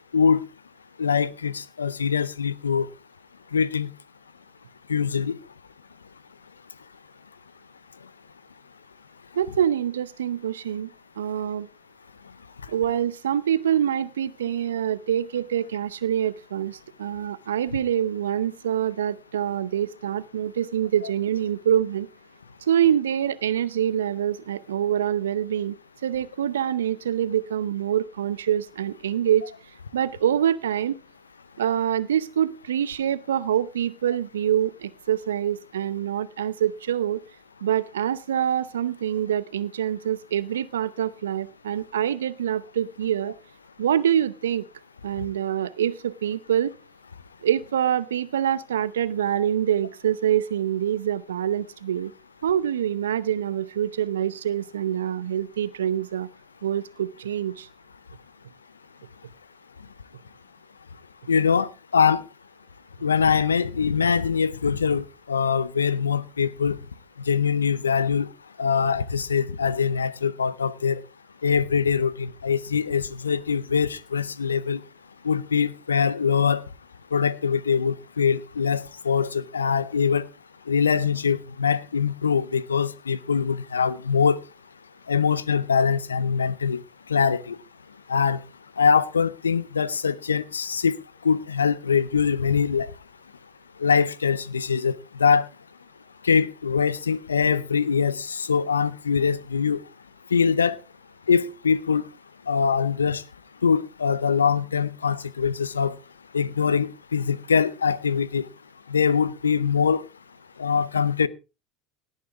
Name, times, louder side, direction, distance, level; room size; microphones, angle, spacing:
voice 1, 0.1-0.4 1.0-2.9 3.5-3.9 4.9-5.4 61.3-62.2 63.0-66.8 67.3-68.3 68.6-71.0 71.4-74.8 75.2-76.6 77.1-80.2 80.7-84.4 85.1-86.8 87.1-87.6 88.1-88.4 88.8-91.0 91.2-92.9 93.8-95.4 96.2-99.8 100.3-100.8 101.3-102.0 102.5-103.2 103.6-106.0 106.3-108.5 108.9-110.0 110.6-111.3, left 6 dB, 90° left, 0.6 m, -23 dB
voice 2, 9.3-10.9 11.2-11.7 12.7-22.1 22.7-25.8 26.0-29.4 29.9-31.0 31.6-37.2 37.6-43.3 43.8-44.6 45.0-46.7 47.4-52.1 52.4-56.3 56.6-57.7, right 10 dB, 80° right, 0.7 m, -25 dB
18.0 x 9.5 x 3.6 m
hypercardioid pair, 75°, 0 cm